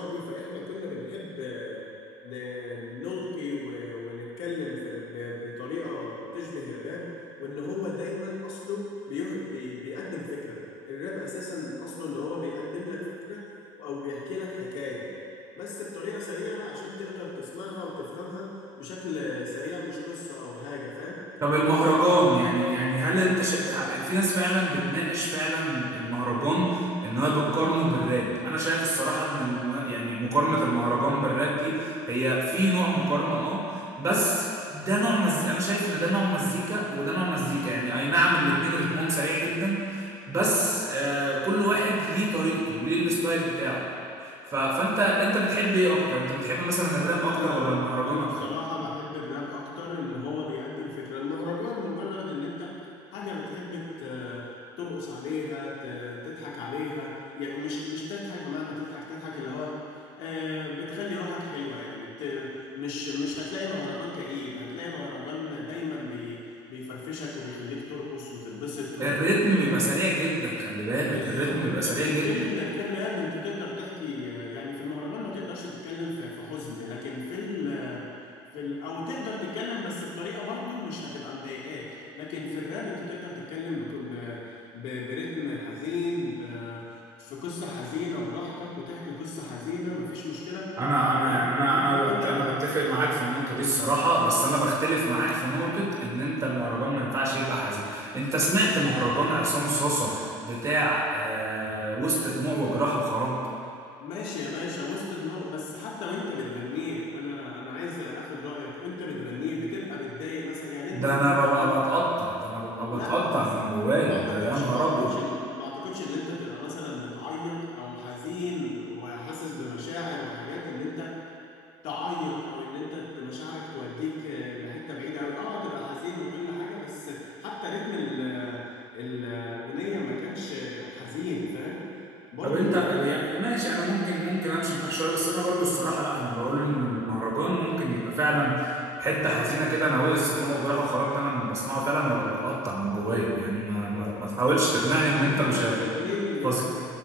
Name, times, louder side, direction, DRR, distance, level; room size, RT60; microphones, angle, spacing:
voice 1, 0.0-1.8 2.2-7.1 7.4-10.6 10.9-13.4 13.8-15.1 15.5-21.2 21.7-21.9 39.0-39.5 47.2-52.7 53.1-54.4 54.8-57.1 57.4-62.5 62.7-69.1 69.7-69.8 71.0-78.0 78.5-90.8 91.1-92.7 104.0-111.8 112.9-113.6 114.0-121.1 121.8-128.6 128.9-131.8 132.3-133.1 143.9-144.2 145.0-146.6, left 3 dB, 75° left, -6 dB, 2.8 m, -34 dB
voice 2, 21.4-43.9 44.2-48.5 69.0-72.3 90.8-103.4 110.9-115.1 132.4-145.8 146.4-146.6, right 1 dB, 30° right, -4 dB, 3.6 m, -26 dB
20.5 x 11.5 x 2.9 m, 2.5 s
supercardioid pair, 90°, 10 cm